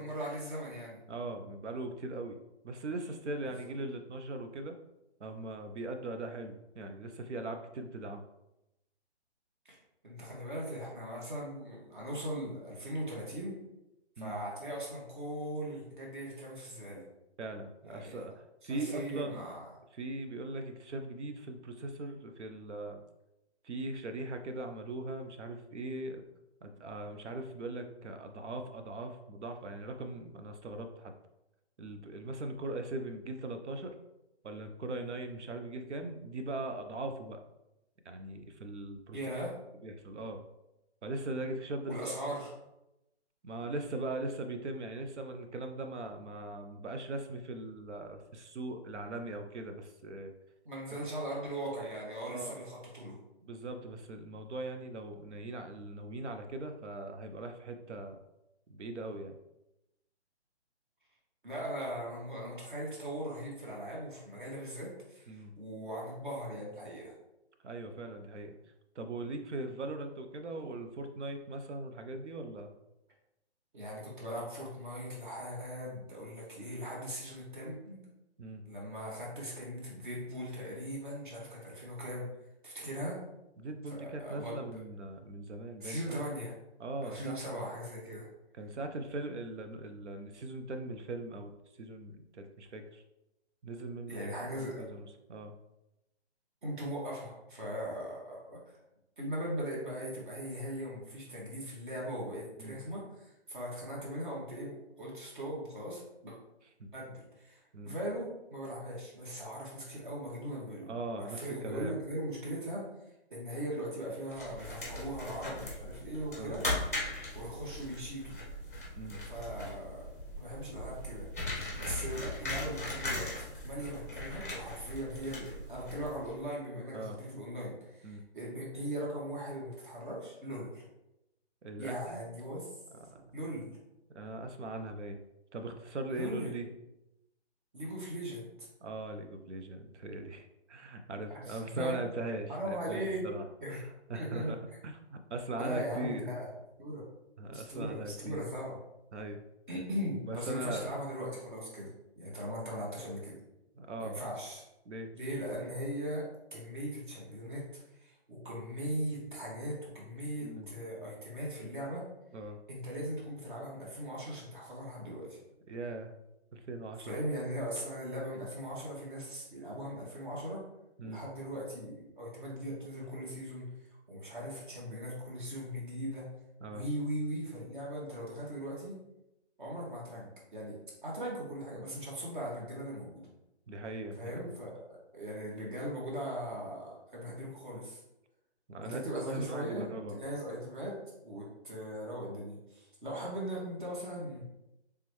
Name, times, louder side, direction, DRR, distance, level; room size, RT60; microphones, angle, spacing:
voice 1, 0.0-1.0 3.4-3.5 9.6-9.8 10.0-13.6 14.2-17.0 17.8-18.2 18.6-19.7 39.1-39.5 41.9-42.5 50.6-53.2 61.4-67.1 73.7-78.1 78.7-82.2 82.6-83.2 83.9-84.8 85.8-86.6 87.0-88.3 94.1-94.9 96.6-98.8 99.2-106.3 106.9-107.6 107.8-110.9 111.2-112.8 113.3-116.6 117.3-118.4 119.2-120.1 120.4-121.3 121.8-130.8 131.8-132.7 133.3-133.8 136.1-136.5 137.7-138.5 141.3-142.0 142.5-143.3 143.6-143.8 144.1-144.5 145.5-146.5 146.8-147.0 147.5-148.8 149.7-153.4 154.0-154.6 155.1-156.3 156.5-157.6 157.9-162.0 162.7-165.4 167.0-170.6 171.0-176.2 176.7-179.0 179.6-183.3 184.2-184.8 185.1-188.0 188.8-194.4, equal, 45° right, -3 dB, 1.2 m, -39 dB
voice 2, 1.1-2.4 2.6-4.7 5.2-8.2 14.2-14.3 17.4-18.3 18.6-19.5 19.9-23.0 23.6-26.2 26.6-31.1 31.8-33.9 34.4-37.4 38.0-39.2 39.8-40.4 41.0-42.1 43.4-50.3 52.3-52.6 53.4-58.2 58.7-59.4 65.3-65.5 67.6-68.6 68.9-72.7 78.4-78.6 83.6-86.2 86.8-87.7 88.5-91.5 91.8-93.0 93.6-94.2 94.5-95.5 102.6-102.8 106.8-106.9 107.7-107.9 110.9-112.0 116.4-116.6 119.0-119.2 126.9-127.2 128.0-128.2 131.6-132.2 133.1-133.3 134.1-135.2 135.5-136.7 138.8-143.0 143.2-143.4 143.7-144.6 144.8-146.3 147.4-148.5 149.1-149.4 150.2-150.9 153.8-154.2 154.9-155.1 160.4-160.7 162.3-162.6 165.7-166.1 166.5-167.2 171.0-171.2 176.6-176.9 183.7-184.5 188.7-190.2, right 2 dB, 85° right, 6 dB, 0.8 m, -40 dB
sound 1, 114.3-126.4, left 1 dB, 15° left, 0.5 m, -39 dB
3.6 x 3.3 x 3.1 m, 0.89 s
hypercardioid pair, 170°, 34 cm